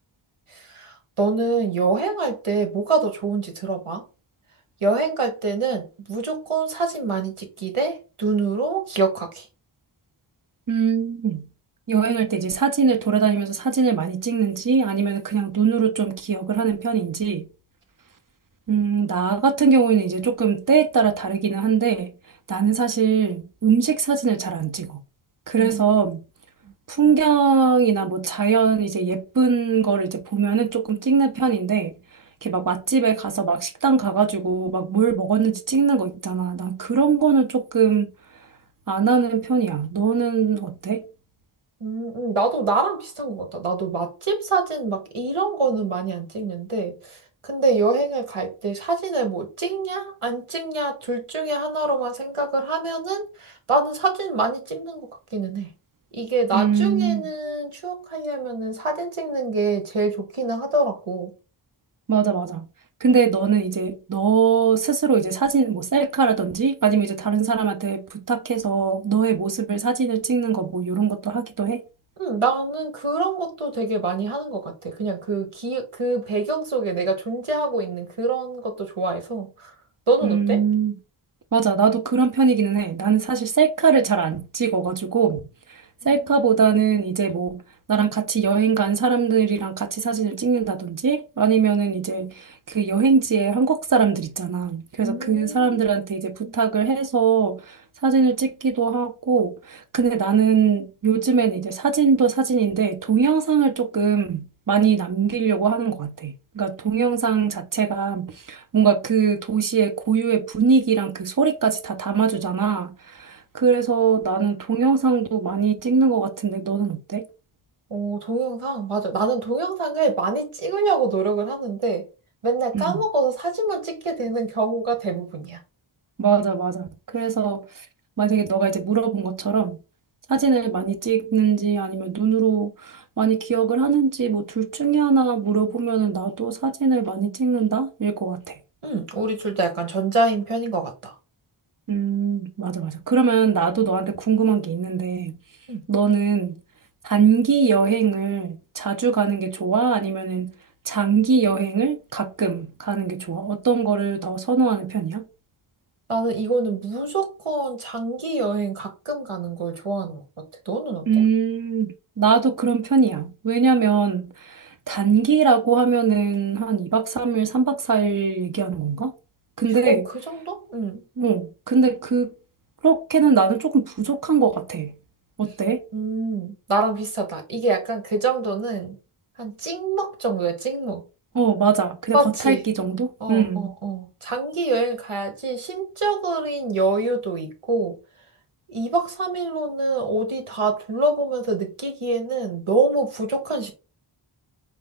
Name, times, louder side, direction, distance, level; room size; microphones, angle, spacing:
voice 1, 0.7-4.0 4.8-9.4 25.6-25.9 41.8-46.9 47.4-55.1 55.3-55.7 56.1-61.3 72.2-79.7 80.1-80.6 86.0-86.2 95.0-95.8 96.4-96.5 117.9-122.1 122.4-125.6 138.8-141.1 145.7-145.9 156.1-160.2 160.7-161.0 169.8-170.0 170.3-171.0 175.9-179.0 179.4-181.0 182.1-182.6 183.2-187.9 188.7-193.7, right 3 dB, 80° right, 1.1 m, -25 dB
voice 2, 10.7-11.5 11.9-17.5 18.7-22.1 22.5-25.0 25.5-26.2 26.9-31.9 32.4-38.1 38.9-41.0 56.5-57.2 62.1-62.7 63.0-71.8 80.2-81.0 81.5-85.4 85.7-87.6 87.9-97.8 98.0-117.3 122.7-123.1 126.2-127.9 128.2-129.8 130.3-138.6 141.9-145.4 145.9-146.6 147.0-150.5 150.9-155.2 161.1-169.1 169.6-170.0 171.2-172.3 172.8-175.0 175.4-175.8 181.3-183.7, right 6 dB, 40° right, 0.6 m, -21 dB
4.2 x 2.7 x 3.7 m
wide cardioid pair, 45°, 50 cm